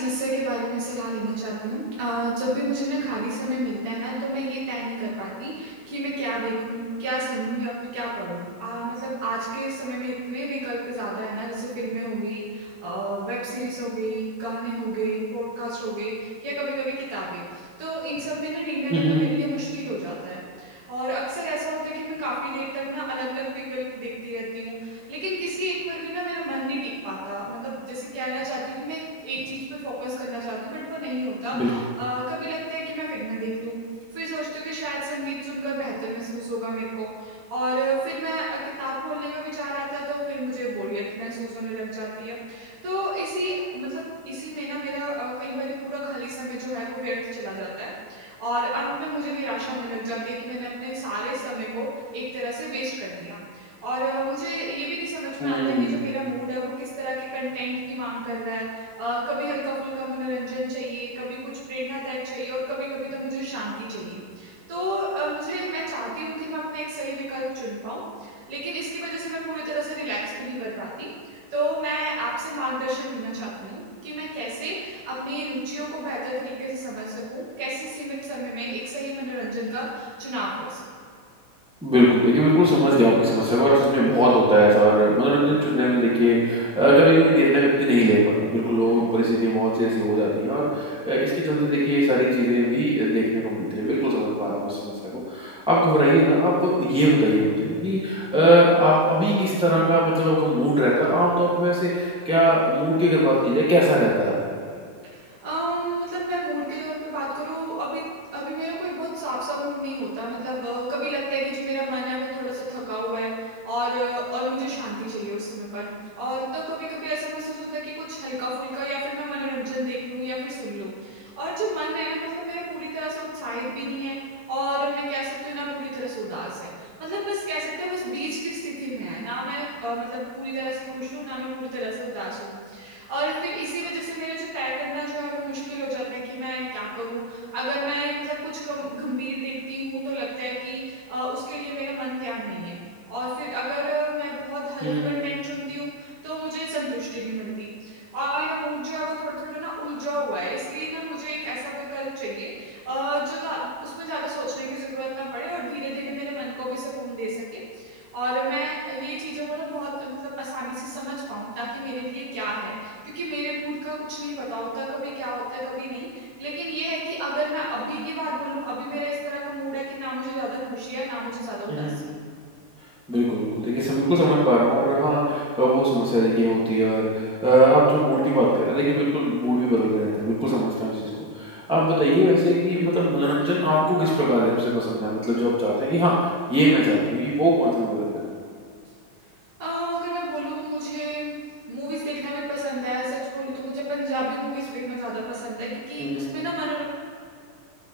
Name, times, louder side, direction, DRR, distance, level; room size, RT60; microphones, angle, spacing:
voice 1, 0.0-33.8 34.1-80.8 88.8-89.1 105.1-108.0 108.3-115.9 116.2-124.2 124.5-142.8 143.1-172.0 189.6-191.4 191.7-196.8, right 1 dB, 50° right, -7 dB, 2.7 m, -30 dB
voice 2, 18.9-19.4 31.5-31.7 55.4-56.0 81.8-104.3 144.8-145.2 171.7-172.0 173.1-181.1 181.3-188.3 196.0-196.4, equal, 5° right, -8 dB, 0.4 m, -20 dB
13.0 x 9.1 x 3.1 m, 2.2 s
omnidirectional pair, 3.8 m